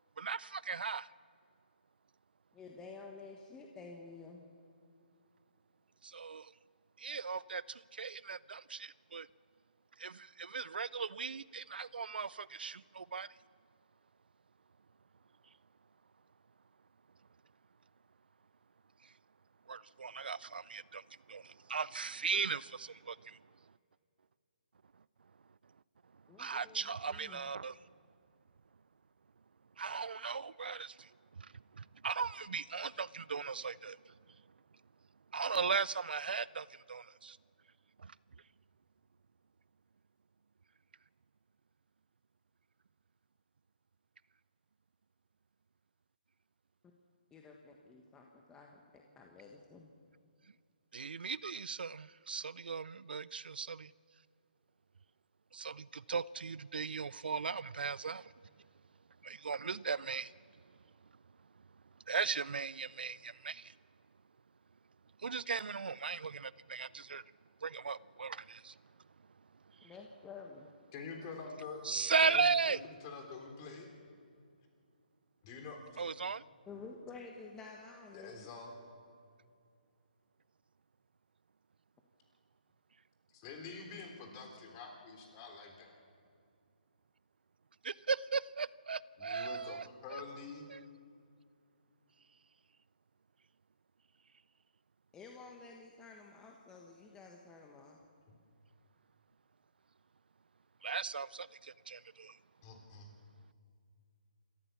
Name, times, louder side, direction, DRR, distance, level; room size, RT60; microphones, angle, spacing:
voice 1, 0.2-1.1 6.1-6.4 7.0-7.6 7.9-9.3 10.0-13.3 19.7-21.0 21.3-23.4 26.4-27.7 29.8-30.9 31.8-34.0 35.3-37.4 50.9-53.9 55.5-58.2 59.2-60.3 62.1-63.6 65.2-67.2 67.6-68.7 71.8-72.8 76.0-76.4 87.8-90.2 90.7-90.8 100.8-102.3, right 5 dB, 75° right, 21 dB, 0.4 m, -37 dB
voice 2, 2.5-4.4 26.3-26.8 27.1-27.4 47.3-49.9 69.8-70.7 76.7-78.5 95.1-98.0, left 4 dB, 10° left, 1 dB, 1.4 m, -51 dB
voice 3, 70.9-71.8 72.2-72.8 73.0-73.9 75.4-76.0 78.1-78.8 83.3-85.9 89.2-90.7 102.6-103.1, left 4 dB, 30° left, 3 dB, 3.5 m, -47 dB
27.5 x 14.0 x 7.0 m, 2.4 s
hypercardioid pair, 145°, 5 cm